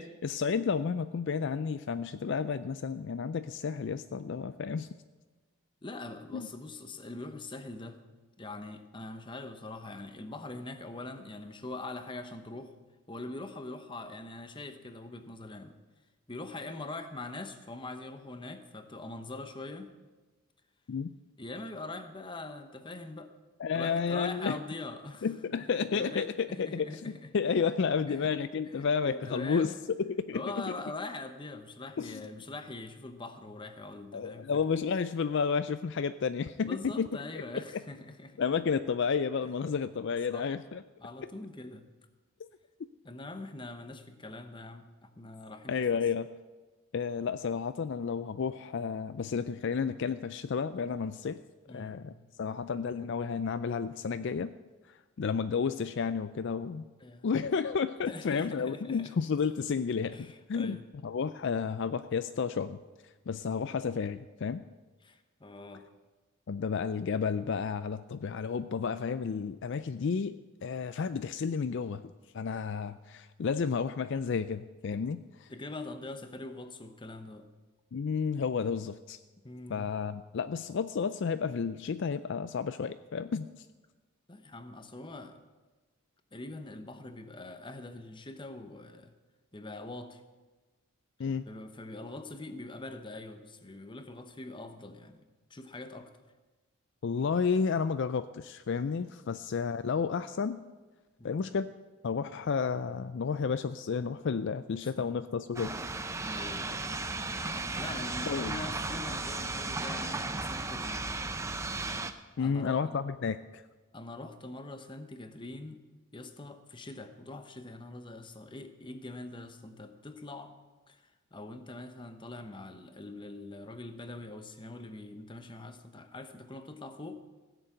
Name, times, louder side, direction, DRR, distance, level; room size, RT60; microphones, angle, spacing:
voice 1, 0.0-4.9 6.3-6.5 20.9-21.1 23.6-24.6 25.2-30.7 32.0-32.3 34.1-37.1 37.3-37.4 38.4-40.8 45.7-46.3 46.9-51.4 51.7-52.1 52.4-54.5 54.9-56.9 57.2-60.8 61.0-64.6 66.5-72.0 72.3-75.5 77.9-79.2 79.7-83.7 91.2-91.5 97.0-100.6 101.2-101.7 102.0-105.7 108.3-108.6 112.4-113.6, left 5 dB, 55° left, 12 dB, 0.4 m, -31 dB
voice 2, 5.8-8.0 8.4-12.7 13.1-15.8 16.3-19.9 21.4-23.3 23.7-25.3 25.8-27.3 28.1-28.3 28.7-29.8 30.3-34.8 36.6-38.4 40.3-40.5 41.0-41.9 43.0-45.8 51.7-52.0 57.0-57.3 58.1-59.1 60.1-60.8 65.0-65.9 75.5-77.5 79.4-79.9 84.3-85.4 86.3-89.1 89.5-90.2 91.4-96.1 99.1-99.2 101.2-101.4 104.8-105.1 106.3-107.0 107.7-111.1 112.4-113.0 113.9-115.8 116.1-120.5 120.9-127.2, left 2 dB, 20° left, 9 dB, 0.9 m, -43 dB
sound 1, 105.5-112.1, right 3 dB, 15° right, 0.6 m, -35 dB
16.5 x 6.9 x 9.0 m, 1.3 s
head